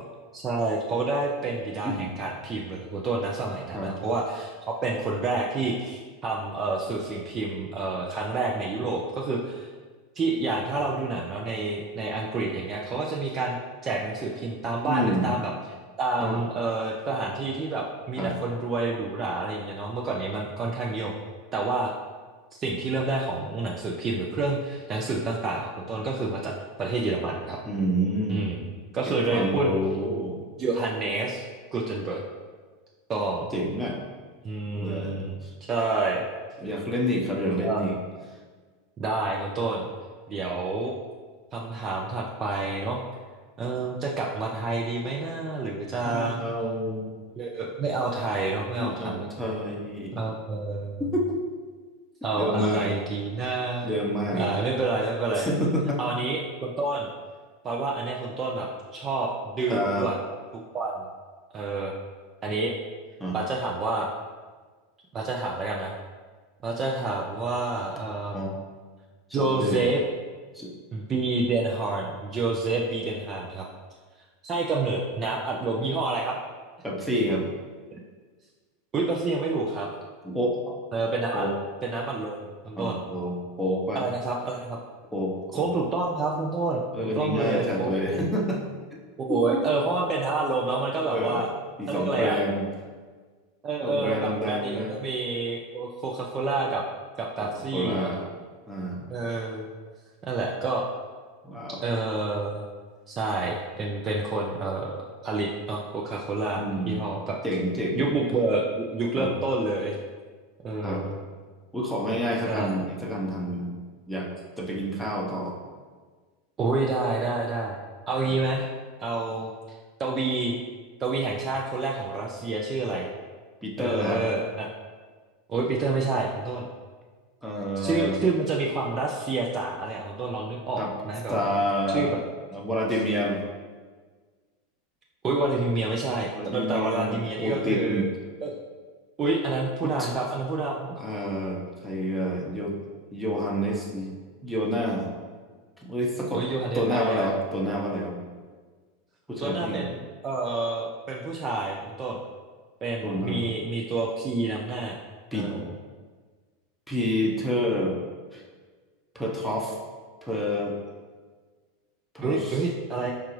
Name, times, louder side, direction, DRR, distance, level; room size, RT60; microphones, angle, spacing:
voice 1, 0.3-9.7 10.2-15.5 16.0-21.1 21.5-21.9 22.6-26.5 26.8-27.6 28.3-28.7 28.9-29.7 30.6-31.4 31.7-32.2 33.1-33.5 34.4-35.3 35.7-36.2 37.6-37.8 39.0-39.9 40.3-40.9 41.5-43.0 43.6-46.4 47.4-49.3 50.1-51.0 52.2-53.9 54.3-55.5 56.0-57.1 57.6-60.2 60.5-61.1 61.5-61.9 62.4-62.7 63.3-64.1 65.1-65.9 66.6-68.5 69.3-70.0 70.9-73.6 74.4-76.3 78.9-79.9 80.9-81.5 81.8-83.0 83.9-84.8 85.5-88.2 89.2-91.5 91.9-92.4 93.6-96.8 97.2-98.1 99.1-99.7 100.2-100.8 101.8-102.6 103.1-105.0 105.2-107.4 108.0-110.0 110.6-111.2 112.5-112.7 116.6-117.8 118.1-118.7 119.0-119.5 120.0-120.6 121.0-123.1 123.8-124.7 125.5-126.7 127.8-131.5 131.9-132.1 135.2-138.0 138.4-138.5 139.2-141.0 146.3-147.3 149.4-152.2 152.8-155.0 155.3-155.7 162.2-163.1, right 3 dB, 30° right, -2 dB, 0.4 m, -28 dB
voice 2, 14.8-15.3 16.2-16.4 18.2-18.3 27.6-28.5 29.0-30.4 33.5-34.0 34.8-35.5 36.6-38.0 46.0-47.2 48.8-50.3 51.0-51.4 52.4-52.9 53.8-54.5 55.4-56.0 59.7-60.1 63.2-63.4 68.3-68.6 69.4-69.8 70.5-70.7 76.8-77.5 80.2-80.8 81.3-81.5 82.8-84.0 85.1-85.7 86.9-88.6 89.3-89.6 91.0-91.5 91.8-92.7 93.8-95.0 97.4-98.2 98.7-99.1 101.4-101.8 106.5-107.0 107.4-108.0 109.2-109.3 110.8-111.1 111.7-113.7 114.1-114.3 114.6-115.6 123.6-124.2 127.4-128.2 130.8-130.9 131.3-132.1 132.5-133.4 136.3-138.1 139.8-140.1 141.0-142.8 143.1-144.2 144.4-145.1 145.8-148.2 149.3-149.9 153.0-153.5 155.3-155.5 156.9-158.0 158.3-158.4 159.1-159.8 160.2-160.8 162.1-162.6, equal, ahead, -4 dB, 0.8 m, -28 dB
4.7 x 2.3 x 3.1 m, 1.4 s
hypercardioid pair, 90°, 0 cm